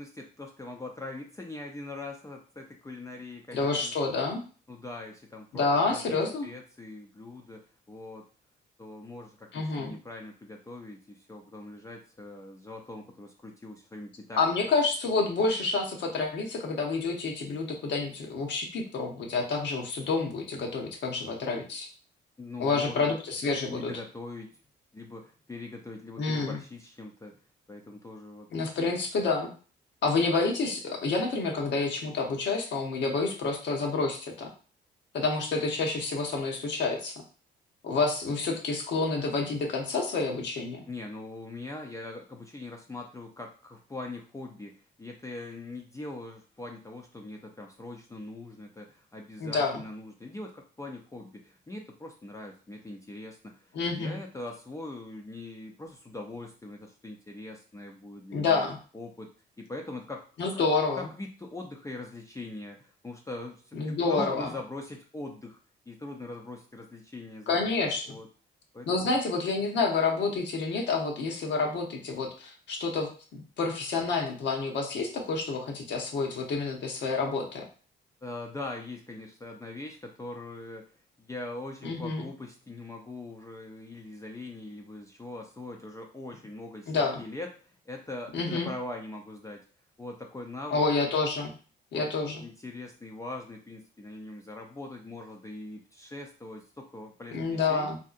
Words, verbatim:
То, что я могу отравиться не один раз от этой кулинарии, Да вы конечно. что, да? Ну да, если там пробовать Да, разные серьезно? специи, блюда, вот, то может как-то что-то Мгм. неправильно приготовить, и все, потом лежать э, с животом, который скрутился своими А мне питательными. кажется, вот больше шансов отравиться, когда вы идете эти блюда куда-нибудь в общепит пробовать, а также вы всё дома будете готовить. Как же вы отравитесь? У Ну, вас же можно продукты свежие не будут. доготовить, либо переготовить, либо М. переборщить с чем-то, поэтому тоже вот. Ну, в принципе, да. А вы не боитесь? э, Я, например, когда я чему-то обучаюсь новому, я боюсь просто забросить это, потому что это чаще всего со мной случается. У вас вы всё-таки склонны доводить до конца свои обучения? Не, ну у меня, я обучение рассматриваю как в плане хобби. И это не делаю в плане того, что мне это прям срочно нужно, это обязательно Да. нужно. Я делаю это как в плане хобби. Мне это просто нравится, мне это интересно. Я Мгм. это освою не просто с удовольствием, это что-то интересное будет для меня, Да. опыт. И поэтому это как, Ну, просто как здорово. вид отдыха и развлечения. Потому что все-таки трудно Здорово. забросить отдых и трудно разбросить развлечения за год. Конечно. Вот. Но Поэтому знаете, вот я не знаю, вы работаете или нет, а вот если вы работаете, вот что-то в профессиональном плане у вас есть такое, что вы хотите освоить вот именно для своей работы? Э, да, есть, конечно, одна вещь, которую я очень по Мгм. глупости не могу уже или из-за лени, либо из-за чего освоить уже очень много десятки Да. лет. Это на Мгм. права не могу сдать. Вот такой навык Ой, я тоже. Я очень тоже. интересный и важный. В принципе, на нем заработать можно, да и путешествовать, столько полезных вещей. М-да.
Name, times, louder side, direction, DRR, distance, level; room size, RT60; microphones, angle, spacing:
voice 1, 0.0-3.9 4.7-8.3 8.8-14.4 22.4-23.2 23.7-24.6 24.9-27.4 27.7-28.5 40.9-58.7 58.9-59.3 59.6-60.2 60.5-60.6 61.0-65.6 65.9-67.7 68.1-68.3 68.7-69.2 78.2-80.9 81.2-89.6 90.0-90.8 91.9-92.0 92.4-97.9, left 2 dB, 15° left, 1 dB, 0.5 m, -42 dB
voice 2, 3.5-4.4 5.5-6.5 9.5-9.9 14.4-21.9 22.6-23.9 26.2-26.6 28.5-29.5 30.0-34.5 35.1-37.2 37.8-40.8 49.4-49.8 53.7-54.2 58.3-58.8 60.4-61.1 63.7-64.5 67.5-68.2 68.9-77.7 81.8-82.3 86.9-87.2 88.3-88.7 90.7-91.5 91.9-92.4 97.3-98.0, left 4 dB, 65° left, 1 dB, 0.9 m, -28 dB
3.5 x 2.6 x 2.5 m, 0.38 s
cardioid pair, 90°, 20 cm